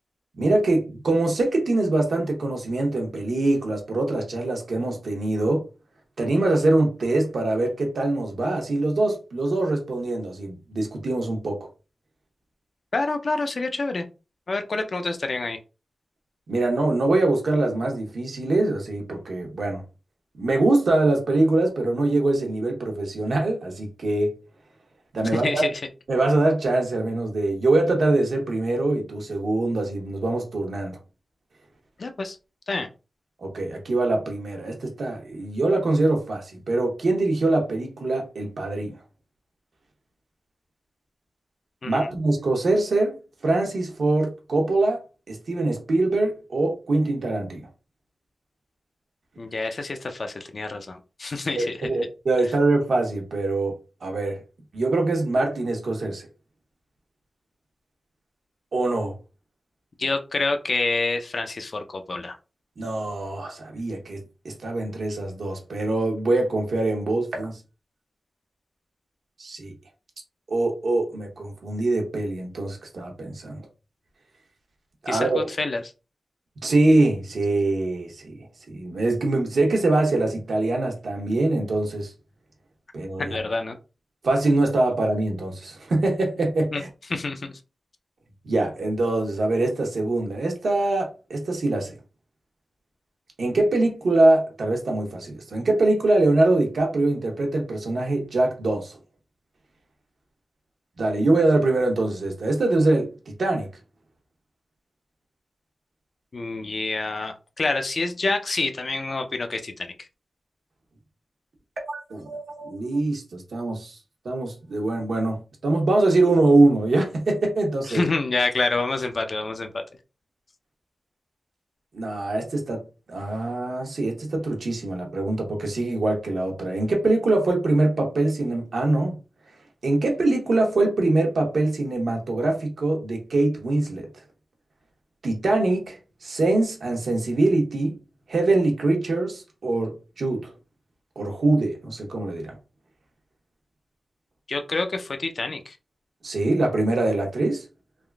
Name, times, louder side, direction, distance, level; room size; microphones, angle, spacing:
voice 1, 0.4-5.6 6.2-11.6 16.5-19.8 20.4-24.3 25.1-25.6 26.1-31.0 33.4-38.9 41.8-43.1 43.4-45.0 45.3-47.7 51.6-53.7 54.0-54.4 54.7-56.3 58.7-59.2 62.8-64.2 64.4-67.6 69.4-69.7 70.5-73.6 75.0-75.5 76.6-82.1 82.9-83.4 84.2-86.9 88.4-91.9 93.4-98.9 101.0-103.7 111.9-114.0 114.2-118.0 121.9-129.2 129.8-134.1 135.2-138.0 138.3-140.5 141.2-142.5 146.2-147.6, right 2 dB, 80° right, 0.8 m, -23 dB
voice 2, 12.9-14.1 14.5-15.6 25.3-25.7 32.0-32.4 32.7-32.9 41.8-42.1 49.4-51.9 60.0-62.4 75.1-75.8 83.2-83.8 86.7-86.8 87.1-87.5 106.3-110.1 117.9-119.8 144.5-145.8, left 3 dB, 60° left, 0.5 m, -27 dB
3.4 x 2.4 x 2.3 m
wide cardioid pair, 70°, 0 cm